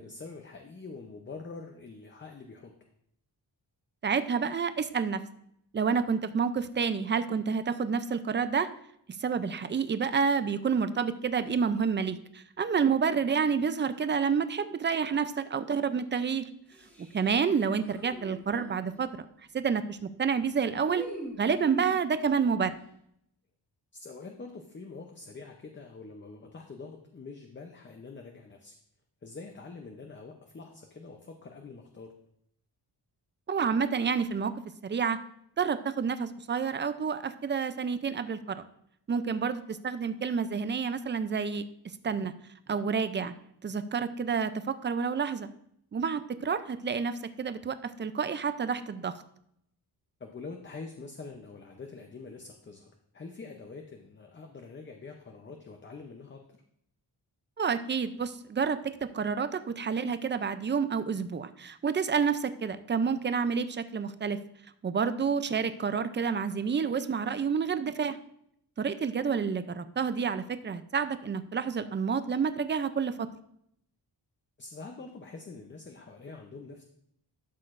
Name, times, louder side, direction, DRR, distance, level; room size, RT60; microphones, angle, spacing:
voice 1, 0.0-2.7 23.9-28.7 29.2-32.1 50.2-56.6 74.6-76.8, left 4 dB, 25° left, 3 dB, 0.6 m, -45 dB
voice 2, 4.0-5.2 5.7-8.7 9.2-16.4 17.0-19.1 19.5-21.0 21.4-22.7 33.5-34.5 34.8-35.2 35.6-38.6 39.1-41.6 42.0-42.3 42.7-43.3 43.6-45.5 45.9-49.1 57.6-64.4 64.8-68.2 68.8-73.3, right 6 dB, 30° right, 12 dB, 0.4 m, -29 dB
sound 1, 16.7-18.9 20.8-22.0, right 1 dB, 5° left, 1.3 m, -42 dB
12.0 x 6.6 x 2.5 m, 0.73 s
wide cardioid pair, 155°, 42 cm